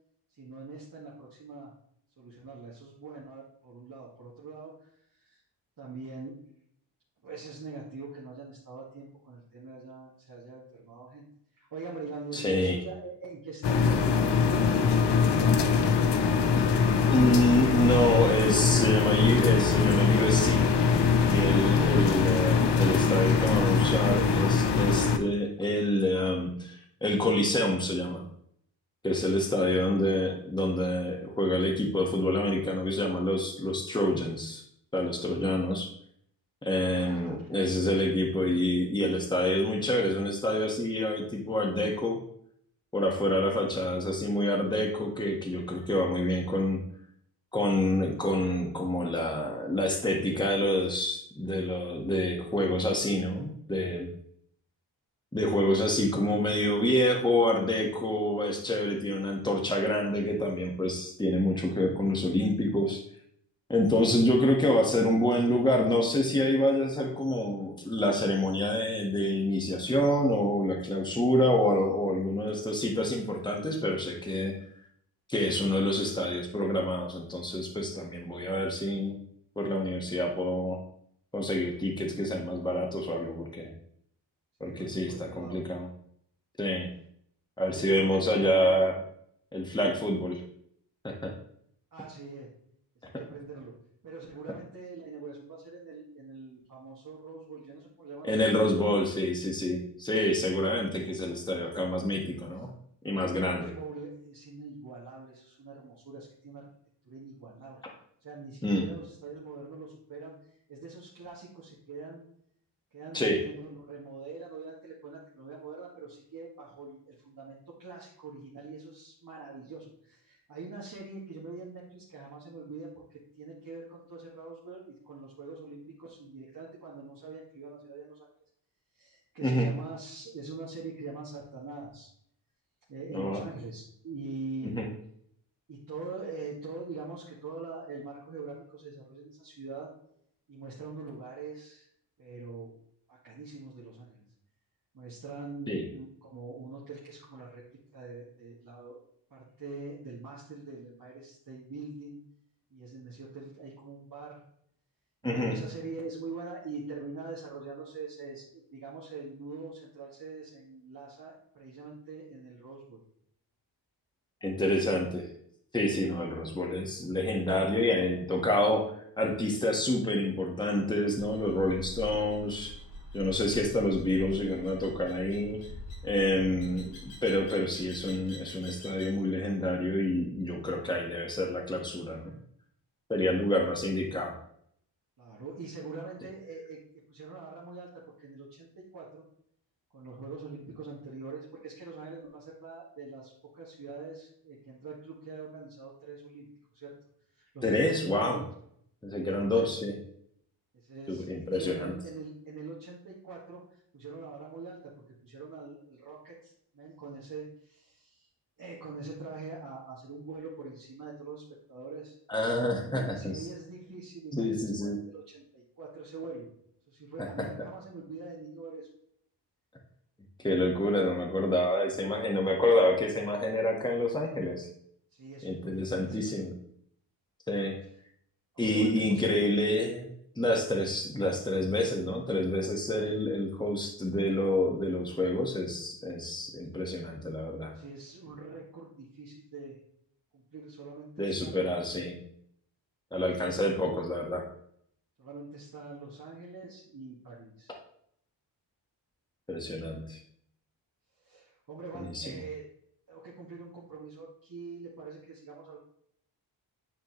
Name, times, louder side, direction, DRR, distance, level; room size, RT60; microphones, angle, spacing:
voice 1, 0.4-1.7 2.2-5.4 5.8-6.4 7.2-11.2 11.5-17.6 29.5-29.9 36.9-37.6 84.6-85.6 87.7-88.7 91.9-92.5 93.2-93.7 94.0-98.5 101.1-101.3 103.5-106.6 107.0-107.8 108.2-112.2 112.9-128.3 128.9-132.1 132.9-134.8 135.7-139.9 140.5-141.9 142.2-142.7 143.1-144.2 144.9-147.6 147.9-149.0 149.3-152.2 152.7-154.4 155.2-163.0 176.3-176.8 185.2-189.2 189.9-196.5 196.7-196.9 197.3-198.4 199.2-199.8 200.7-204.9 205.2-208.3 208.6-211.4 211.7-212.2 212.8-216.5 216.9-218.9 225.1-226.3 228.5-229.5 237.7-239.8 240.3-241.7 243.4-243.7 245.2-247.7 251.2-252.6 253.1-255.8, right 4 dB, 45° right, -6 dB, 2.0 m, -43 dB
voice 2, 12.3-12.8 16.5-16.6 17.1-20.7 21.2-28.2 29.0-34.6 34.9-35.9 36.6-42.2 42.9-46.8 47.5-54.1 55.3-63.0 63.7-74.6 75.3-79.2 79.6-80.8 81.3-83.7 84.6-85.9 86.6-86.9 87.6-89.0 89.5-90.4 91.0-91.3 98.2-102.7 103.0-103.7 108.6-108.9 113.1-113.4 129.4-129.7 133.1-133.4 134.6-134.9 145.7-145.8 155.2-155.6 164.4-165.3 165.7-168.8 169.2-172.7 173.1-175.6 176.0-176.9 177.2-182.3 183.1-184.4 197.6-198.4 199.0-200.0 201.1-201.9 212.3-213.5 214.3-215.0 217.2-217.5 220.4-224.7 225.4-226.5 227.5-227.8 228.6-230.1 230.3-237.7 241.2-242.2 243.1-244.5 249.5-250.2 252.0-252.3, left 1 dB, 10° left, 1 dB, 1.5 m, -28 dB
sound 1, 13.6-25.2, left 5 dB, 60° left, 0.8 m, -23 dB
sound 2, 171.2-179.2, equal, 90° left, 2.5 m, -45 dB
9.8 x 4.3 x 3.2 m, 0.67 s
cardioid pair, 75°, 46 cm